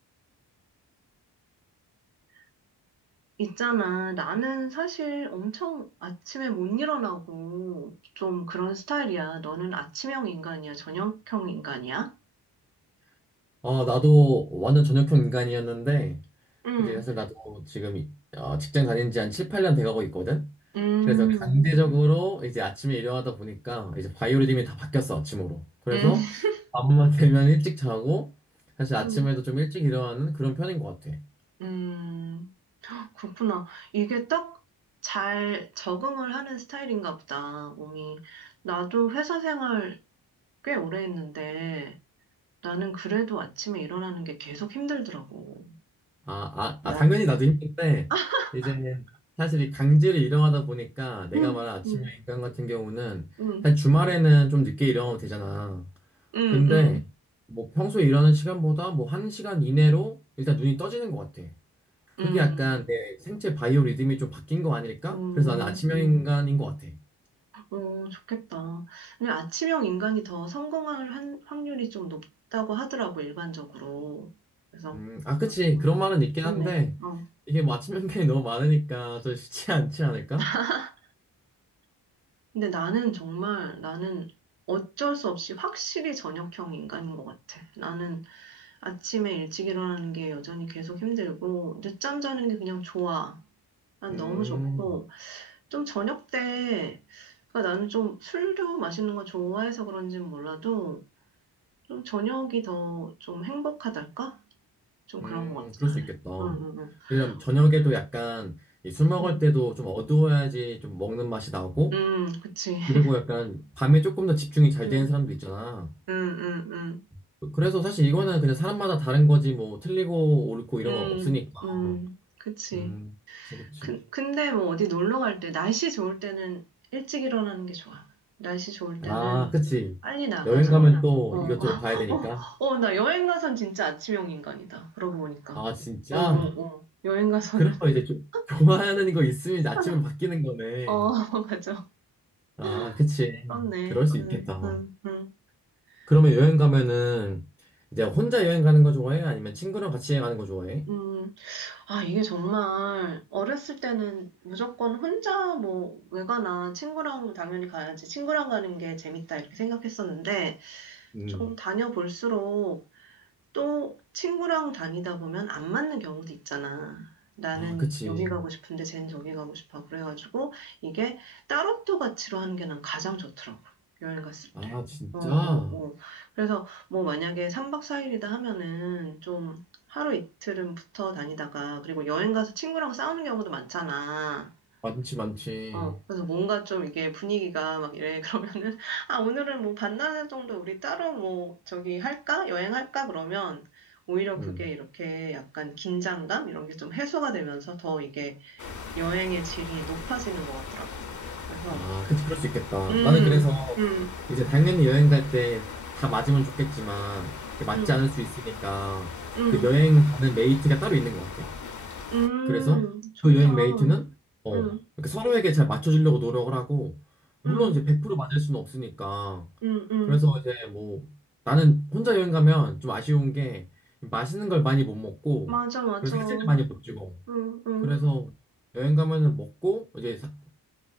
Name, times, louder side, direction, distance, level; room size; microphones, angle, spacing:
voice 1, 3.4-12.1 16.6-17.1 20.7-21.6 25.9-26.6 29.0-29.3 31.6-32.5 32.8-34.6 35.0-40.0 40.6-41.9 42.6-45.7 46.8-47.1 48.1-48.7 51.3-52.1 53.4-53.7 56.3-57.0 62.2-62.8 65.1-66.2 67.5-72.3 72.5-74.3 74.7-75.0 76.4-77.2 80.4-80.9 82.5-84.3 84.7-93.4 94.0-101.0 101.9-104.4 105.1-106.1 106.4-107.3 109.2-109.4 111.9-113.1 114.8-115.0 116.1-117.0 120.8-122.1 122.4-122.9 123.3-126.6 126.9-128.0 128.4-129.5 130.0-130.9 131.3-135.6 136.1-137.7 138.3-138.4 139.7-140.0 140.9-141.8 142.6-143.0 143.5-145.3 145.9-146.1 150.9-163.2 163.5-167.1 167.4-173.6 174.0-174.8 175.1-179.6 179.9-184.5 185.7-201.2 201.5-201.9 202.9-203.4 203.8-204.1 207.7-208.0 209.3-209.7 212.1-213.0 213.4-213.9 214.5-214.8 217.4-217.7 219.6-220.2 225.5-226.6 227.3-227.9, right 7 dB, 70° right, 0.7 m, -30 dB
voice 2, 13.6-16.2 16.8-20.5 21.1-25.6 25.9-26.2 26.7-28.3 28.8-31.2 46.3-48.1 48.6-49.0 49.4-53.2 53.6-55.8 56.5-57.0 57.5-61.5 62.2-67.0 74.9-76.9 77.5-80.4 94.1-94.8 105.2-106.6 107.1-108.5 108.8-111.9 112.9-115.9 117.4-122.0 122.7-123.1 123.5-123.9 129.0-130.0 130.4-132.4 135.6-136.4 137.6-138.2 138.5-141.0 142.6-143.6 143.9-144.8 146.1-147.4 147.9-150.9 161.1-161.4 167.5-168.3 174.5-175.7 184.8-185.9 194.4-194.6 201.7-203.7 204.3-205.6 205.9-209.1 209.5-211.5 212.5-212.8 213.2-214.0 214.4-214.6 215.0-217.0 217.4-219.5 220.1-221.1 221.5-223.6 224.0-225.5 226.0-227.2 227.8-228.3 228.7-230.5, right 1 dB, 5° right, 0.4 m, -24 dB
sound 1, 198.6-212.3, left 5 dB, 45° left, 0.6 m, -38 dB
2.4 x 2.4 x 2.4 m
cardioid pair, 70°, 40 cm